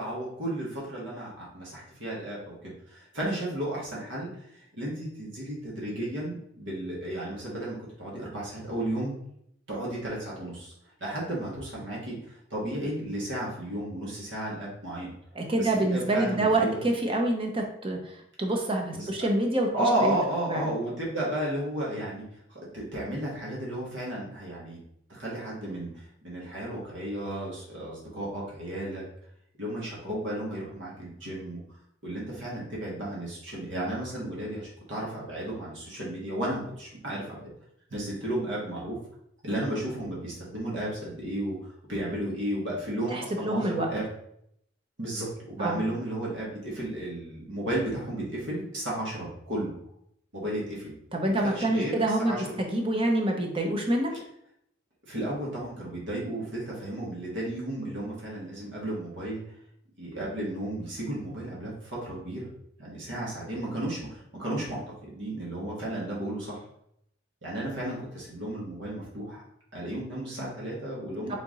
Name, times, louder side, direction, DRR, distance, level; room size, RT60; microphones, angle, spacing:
voice 1, 0.0-9.1 9.7-10.7 11.0-15.1 15.6-16.7 18.9-19.1 19.7-22.2 22.5-24.8 25.1-29.0 29.6-31.6 32.0-37.5 37.9-39.0 39.4-41.6 41.9-44.0 45.0-49.7 50.3-50.9 51.2-52.6 55.0-59.4 60.0-62.5 62.8-64.8 65.1-66.6 67.4-69.4 69.7-71.4, right 1 dB, 70° right, -5 dB, 1.5 m, -33 dB
voice 2, 15.3-19.7 20.0-20.1 20.5-20.7 43.1-43.9 45.6-45.8 51.1-54.1 71.3-71.4, right 1 dB, 30° right, 2 dB, 0.7 m, -27 dB
3.9 x 3.4 x 3.7 m, 0.73 s
head